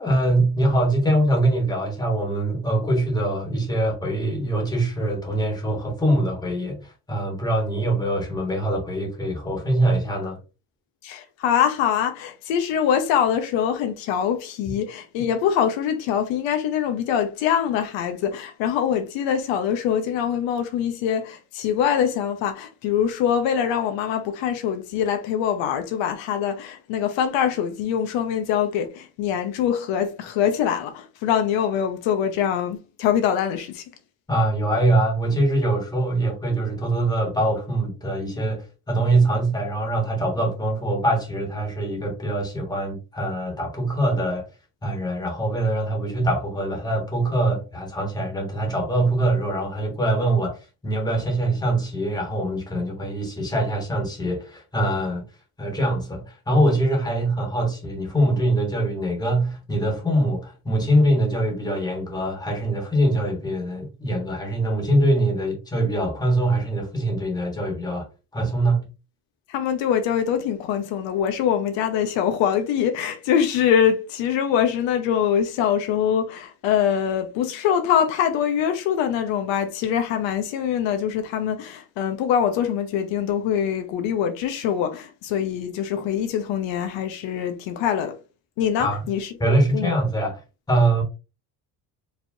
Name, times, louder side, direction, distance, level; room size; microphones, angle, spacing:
voice 1, 0.0-10.4 34.3-44.5 44.8-55.2 55.6-68.1 68.3-68.9 88.8-89.1 89.4-90.4 90.7-91.0, right 1 dB, 10° left, 1.5 m, -23 dB
voice 2, 11.0-33.8 69.5-88.2 88.6-89.3 89.7-89.9, left 8 dB, 75° left, 0.9 m, -23 dB
4.9 x 3.1 x 2.8 m
cardioid pair, 155°, 45 cm